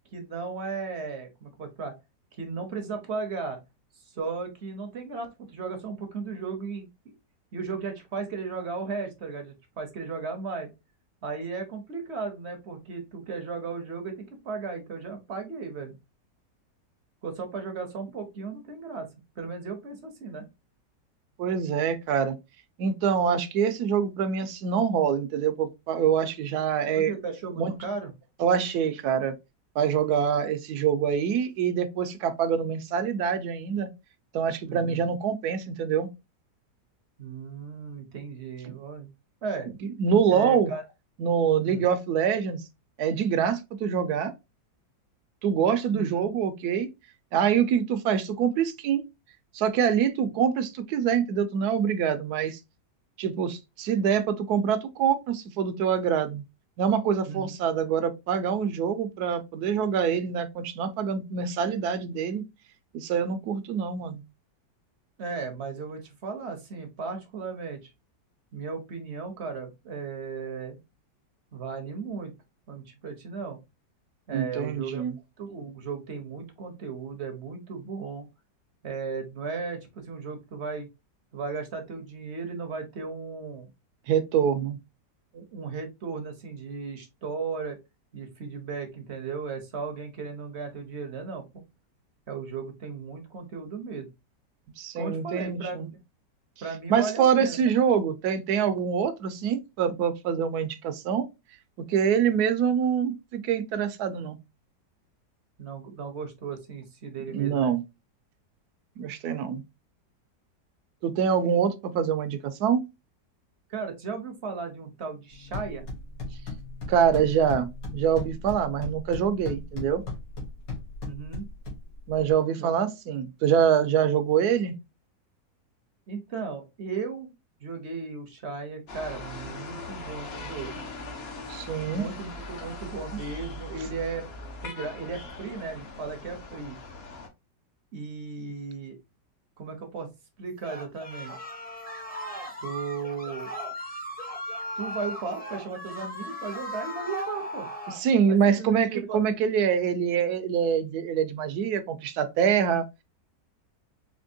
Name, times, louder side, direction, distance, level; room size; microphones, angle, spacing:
voice 1, 0.1-1.9 2.4-3.6 4.0-7.1 7.5-10.7 11.2-15.9 17.2-19.1 19.4-20.5 26.9-28.1 34.6-35.0 37.2-39.1 39.4-39.7 40.3-40.8 41.6-41.8 45.9-46.3 57.2-57.7 65.2-67.9 68.5-70.8 71.5-72.3 72.7-73.6 74.3-75.0 75.4-78.3 78.8-80.9 81.3-83.7 85.3-87.8 88.1-91.6 92.3-94.1 95.0-96.0 96.6-97.7 105.6-107.8 113.7-115.9 121.0-121.5 122.6-122.7 126.1-127.3 127.6-130.8 131.9-134.3 134.6-136.8 137.9-139.0 139.6-140.1 140.4-141.3 142.6-143.5 144.8-147.7 148.3-149.2, right 5 dB, 55° right, 0.8 m, -36 dB
voice 2, 21.4-22.4 22.8-27.1 27.6-27.7 28.4-29.3 29.8-33.9 34.3-36.1 38.7-38.8 39.8-40.7 41.2-42.6 43.0-44.3 45.4-46.9 47.3-49.0 49.5-52.6 53.2-56.4 56.8-62.4 62.9-64.2 74.3-75.1 84.1-84.8 94.8-95.9 96.9-101.3 101.9-104.4 107.3-107.8 109.0-109.6 111.0-112.8 116.9-120.0 122.1-124.7 131.5-132.1 147.9-152.8, right 7 dB, 70° right, 1.0 m, -25 dB
sound 1, 115.3-122.3, left 2 dB, 85° left, 2.0 m, -37 dB
sound 2, 128.9-137.3, left 2 dB, 50° left, 0.8 m, -40 dB
sound 3, 140.6-148.0, equal, 10° left, 0.6 m, -37 dB
4.3 x 2.8 x 2.6 m
omnidirectional pair, 1.9 m